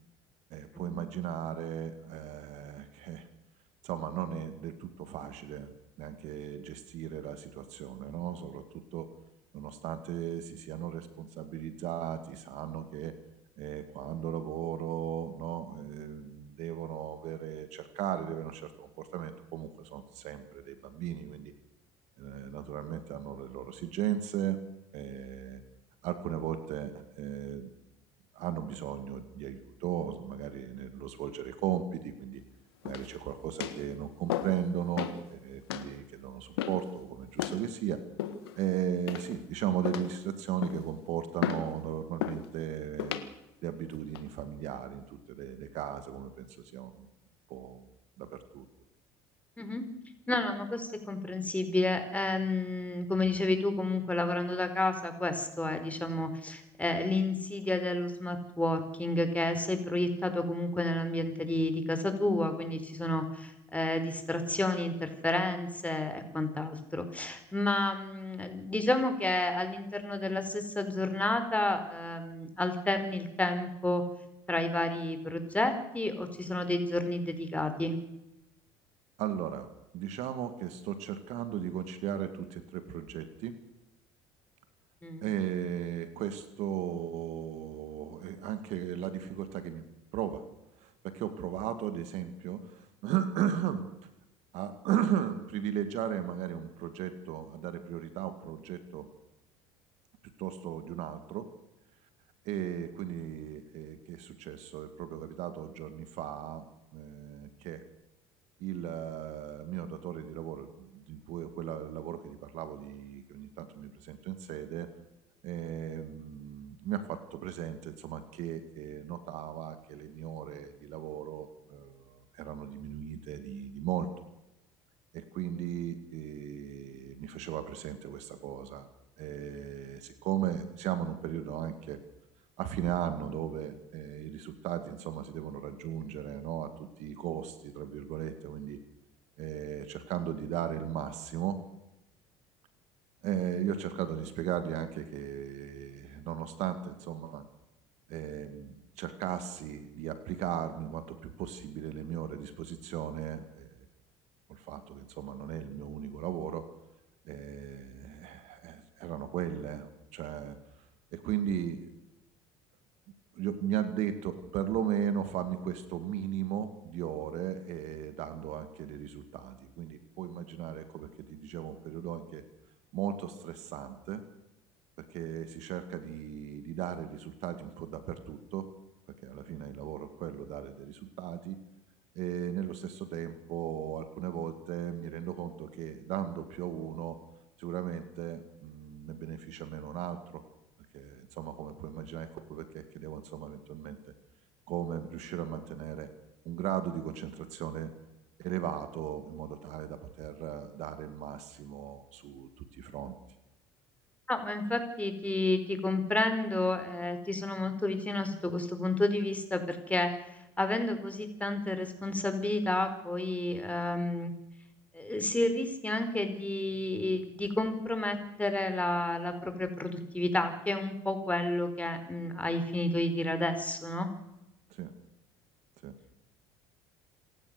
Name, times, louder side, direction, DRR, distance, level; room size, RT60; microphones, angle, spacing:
voice 1, 0.5-3.3 3.8-9.1 9.5-13.1 13.6-21.5 22.2-24.6 24.9-25.6 26.0-27.7 28.3-32.4 32.8-38.0 38.6-43.1 43.6-47.1 47.5-47.9 48.2-48.7 79.2-83.6 85.2-89.8 90.1-90.4 90.8-93.9 94.5-99.1 100.4-101.5 102.4-107.8 108.6-114.9 115.4-124.1 125.1-128.9 129.2-132.0 132.6-138.8 139.4-141.6 143.2-147.5 148.1-153.9 154.5-156.7 157.2-160.6 161.1-161.9 163.3-172.4 172.9-174.2 175.1-178.7 179.2-181.6 182.1-187.2 187.6-190.4 190.9-194.0 194.7-196.1 196.4-197.9 198.4-203.2 224.7-225.0 225.8-225.9, right 10 dB, 65° right, 10 dB, 2.2 m, -36 dB
sound 1, 32.8-33.2 33.6-33.8 34.3-34.6 35.0-35.2 35.7-35.9 36.6-36.9 37.4-37.6 38.2-38.6 39.1-39.4 39.8-40.2 40.6-40.9 41.4-41.7 42.2-42.4 43.0-43.3 43.9-44.2, left 10 dB, 85° left, 1.7 m, -34 dB
voice 2, 50.3-74.0 74.5-78.0 85.0-85.2 125.6-125.7 204.3-210.1 210.6-214.3 214.9-224.1, left 2 dB, 10° left, 8 dB, 5.0 m, -31 dB
27.5 x 15.5 x 6.8 m, 0.91 s
hypercardioid pair, 65°, 13 cm